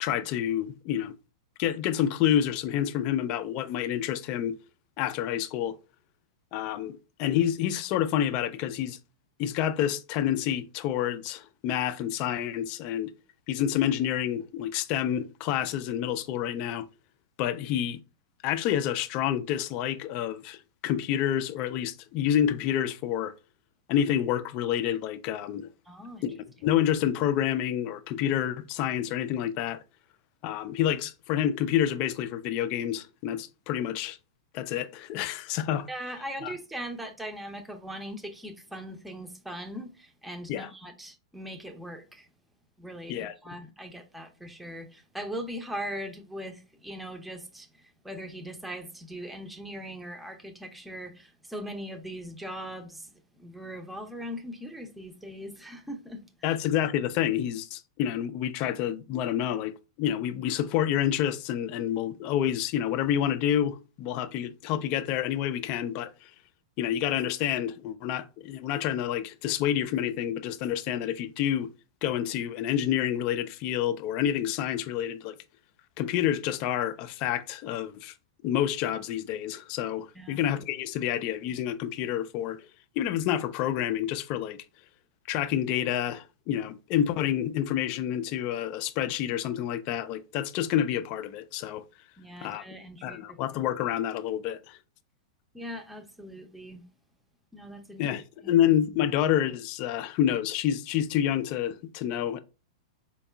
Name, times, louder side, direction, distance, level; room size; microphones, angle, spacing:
voice 1, 0.0-1.2 1.6-4.6 5.0-5.8 6.5-9.0 9.4-13.1 13.5-16.9 17.4-18.0 18.4-23.3 23.9-25.7 26.2-26.4 26.6-29.8 30.4-34.2 34.5-35.9 36.4-36.5 40.5-40.7 43.1-43.3 56.4-66.3 66.8-71.7 72.0-75.3 76.0-78.1 78.4-82.7 83.0-84.6 85.3-91.8 92.4-92.6 93.0-94.8 98.0-102.4, left 10 dB, 40° left, 0.4 m, -28 dB
voice 2, 25.9-26.3 35.9-42.3 42.8-56.2 80.1-80.4 92.2-93.4 95.5-96.9 97.5-98.1 98.4-98.6, equal, 5° right, 0.6 m, -40 dB
4.2 x 2.3 x 3.3 m
figure-of-eight pair, 100°, 3 cm